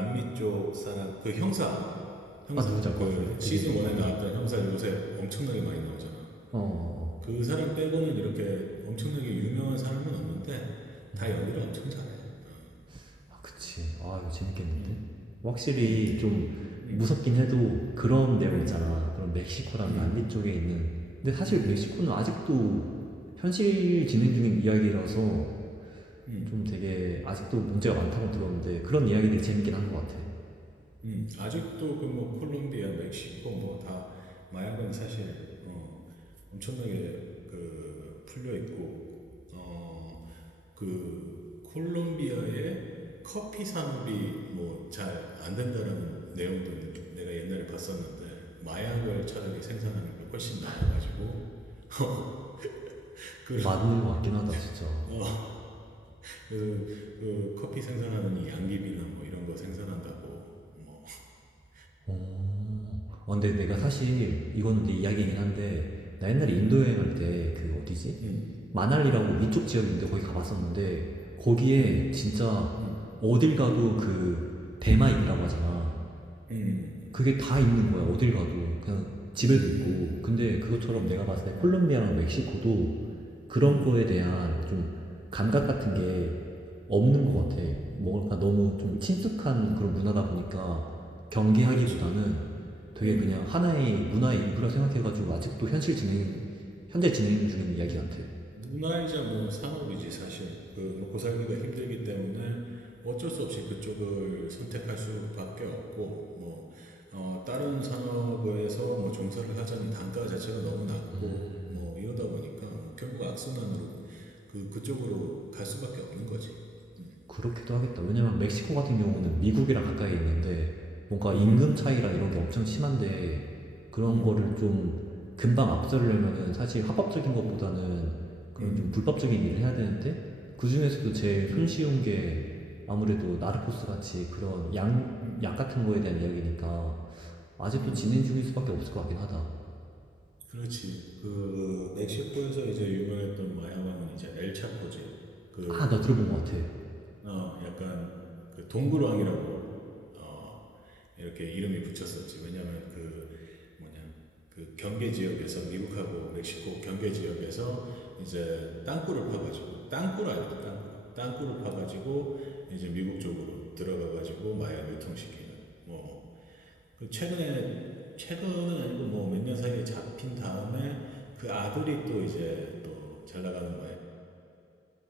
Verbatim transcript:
남미 쪽 사람 그 형사 형사 아, 그 시즌 원에 나왔던 형사 요새 엄청나게 많이 나오잖아. 어. 그 사람 빼고는 이렇게 엄청나게 유명한 사람은 없는데 다 연기를 엄청 잘해. 아 그치. 아 이거 재밌겠는데. 확실히 좀 무섭긴 해도 그런 내용 있잖아. 그런 멕시코랑 남미 쪽에 있는. 근데 사실 멕시코는 아직도 현실 진행 중인 이야기라서 음. 좀 되게 아직도 문제가 많다고 들었는데 그런 이야기들이 재밌긴 한 것 같아. 음, 아직도 그 뭐 콜롬비아, 멕시코 뭐 다 마약은 사실 어, 엄청나게 그 풀려 있고 어, 그 콜롬비아의 커피 산업이 뭐 잘 안 된다는 내용도 내가 옛날에 봤었는데 마약을 차라리 생산하는 게 훨씬 나아가지고 맞는 것 같긴 하다 진짜. 어, 그, 그 커피 생산하는 이 양귀비나 뭐 이런 거 생산한다고 뭐. 어, 근데 내가 사실 이건 내 이야기이긴 한데 나 옛날에 인도 여행할 때 그 어디지? 음. 마날리라고 위쪽 지역인데 거기 가봤었는데 거기에 진짜 음. 어딜 가도 그 대마입이라고 하잖아. 음. 그게 다 있는 거야. 어딜 가도 그냥 집에도 있고. 근데 그것처럼 내가 봤을 때 콜롬비아랑 멕시코도 그런 거에 대한 좀 감각 같은 게 없는 것 같아. 뭔가 너무 좀 친숙한 그런 문화다 보니까 경계하기보다는 되게 그냥 하나의 문화의 일부라 생각해가지고 아직도 현실 진행, 현재 진행 중인 이야기 같아. 문화이자 뭐 산업이지 사실. 그 먹고 살기가 힘들기 때문에 어쩔 수 없이 그쪽을 선택할 수밖에 없고 뭐 어, 다른 산업에서 뭐 종사를 하자니 단가 자체가 너무 낮고 음. 뭐 이러다 보니까 결국 악순환으로 그, 그쪽으로 갈 수밖에 없는 거지. 그렇기도 하겠다. 왜냐면 멕시코 같은 경우는 미국이랑 가까이 있는데 뭔가 임금 차이랑 이런 게 엄청 심한데 그런 음. 거를 좀 금방 앞서려면은 사실 합법적인 것보다는 그런 음. 좀 불법적인 일을 해야 되는데 그 중에서도 제일 손쉬운 게 아무래도 나르코스 같이 그런 양, 약 같은 거에 대한 이야기니까 아직도 진행 중일 수밖에 없을 것 같긴 하다. 그렇지. 그 멕시코에서 이제 유명했던 마약왕은 이제 엘차포지. 그 아, 나 들어본 것 같아. 어, 약간 그 동굴왕이라고 어, 이렇게 이름이 붙였었지. 왜냐면 그 뭐냐 그 경계 지역에서 미국하고 멕시코 경계 지역에서 이제 땅굴을 파가지고 땅굴 알죠? 땅굴. 땅굴을 파가지고 이제 미국 쪽으로 들어가가지고 마약 유통시키는 뭐 그 최근에 최근은 아니고 뭐 몇 년 사이에 잡힌 다음에 그 아들이 또 이제 또 잘 나가는 마약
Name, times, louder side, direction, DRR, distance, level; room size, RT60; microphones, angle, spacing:
voice 1, 0.0-1.9 2.5-6.3 7.2-10.7 11.2-12.7 14.8-15.0 15.8-16.0 16.4-16.5 16.8-17.1 18.5-19.0 19.9-20.1 21.4-21.9 26.3-26.5 28.0-28.2 29.8-30.0 31.0-36.0 36.5-39.1 39.5-40.4 40.8-42.8 43.2-51.4 51.9-52.3 52.6-52.7 53.2-53.8 54.5-54.6 55.1-55.5 56.2-61.2 61.7-61.9 63.7-64.0 65.2-65.4 66.4-66.7 68.2-68.5 69.0-69.3 71.8-72.0 72.8-73.0 73.5-73.7 76.5-77.1 79.4-80.4 80.9-81.2 81.5-81.6 83.6-83.9 85.4-85.6 87.3-87.4 88.9-89.0 89.7-89.8 91.7-92.1 93.0-93.4 96.3-96.4 97.9-98.0 98.6-116.6 117.0-117.1 119.1-119.3 121.3-121.8 124.1-124.3 127.4-127.5 128.6-129.1 131.4-131.6 135.2-135.5 137.8-138.1 140.5-145.1 145.5-146.1 147.2-148.2 148.5-149.7 150.1-150.6 150.9-154.1 154.6-166.2 166.5-166.7 167.0-167.8 168.2-174.0, right 1 dB, 45° right, 3 dB, 0.9 m, -34 dB
voice 2, 2.6-4.1 6.5-7.1 11.1-11.3 12.9-15.0 15.4-20.9 21.2-22.9 23.4-25.5 26.5-30.3 50.6-50.9 53.6-55.1 62.1-65.9 66.2-68.2 68.7-71.1 71.4-72.8 73.2-74.4 74.8-76.0 77.1-83.2 83.5-84.9 85.3-86.4 86.9-90.9 91.3-92.5 93.0-96.5 96.9-98.3 111.1-111.8 117.3-120.7 121.1-123.5 123.9-125.0 125.4-128.2 128.6-130.3 130.6-132.4 132.9-139.5 145.7-146.7, right 1 dB, 25° right, 3 dB, 0.5 m, -27 dB
13.0 x 6.8 x 4.2 m, 2.5 s
head